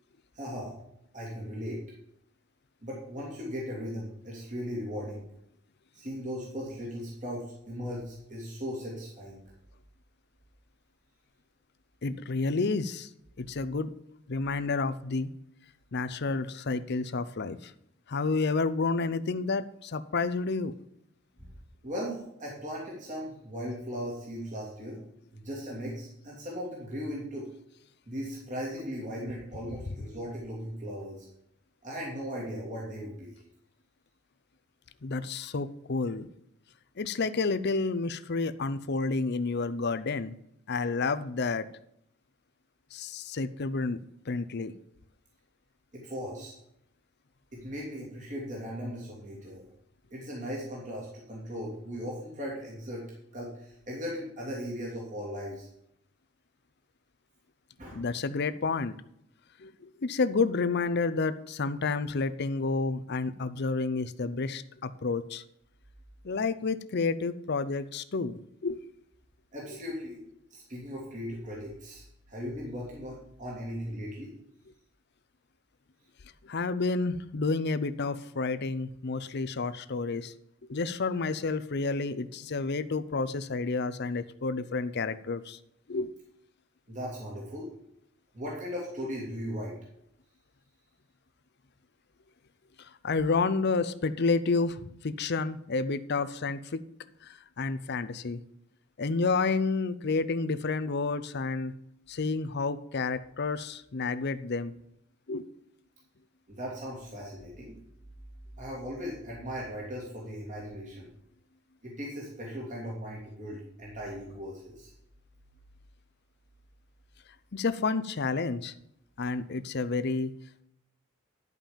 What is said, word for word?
Haha, I can relate. But once you get a rhythm, it's really rewarding. Seeing those first little sprouts emerge is so satisfying. It really is. It's a good reminder of the natural cycles of life. Have you ever grown anything that surprised you? Well, I planted some wildflower seeds last year, just a mix, and some of them grew into these surprisingly vibrant, almost exotic looking flowers. I had no idea what they would be. That's so cool. It's like a little mystery unfolding in your garden. I love that sequentially. It was. It made me appreciate the randomness of nature. It's a nice contrast to control we often try to exert, cul- exert in other areas of our lives. That's a great point. It's a good reminder that sometimes letting go and observing is the best approach, like with creative projects too. Absolutely. Speaking of creative projects, have you been working on, on anything lately? Have been doing a bit of writing, mostly short stories. Just for myself, really, it's a way to process ideas and explore different characters. That's wonderful. What kind of stories do you write? I run the speculative fiction, a bit of scientific and fantasy, enjoying creating different worlds and seeing how characters navigate them. That sounds fascinating. I have always admired writers for their imagination. It takes a special kind of mind to build entire universes. It's a fun challenge and it's a very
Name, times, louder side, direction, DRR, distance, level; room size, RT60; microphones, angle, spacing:
voice 1, 0.3-0.7 1.1-1.8 2.8-5.2 5.9-9.4 21.4-21.5 21.8-25.0 25.3-27.5 28.1-31.3 31.8-33.4 45.9-46.5 47.5-49.6 50.1-53.0 53.3-55.7 57.8-58.0 69.5-70.2 70.5-74.3 86.9-87.7 88.3-89.8 106.5-107.7 108.6-111.1 111.8-114.9, equal, 35° right, -4 dB, 2.7 m, -38 dB
voice 2, 12.0-13.1 13.4-13.9 14.3-15.3 15.9-17.7 18.1-20.7 35.0-36.3 37.0-40.4 40.7-41.7 42.9-44.7 57.9-59.0 59.6-65.4 66.2-68.8 76.4-80.3 80.7-85.6 85.9-86.1 92.8-96.8 97.2-98.4 99.0-101.7 102.1-104.7 105.3-105.4 117.5-118.7 119.2-120.3, left 4 dB, 55° left, 13 dB, 0.6 m, -30 dB
11.5 x 5.4 x 7.3 m, 0.76 s
head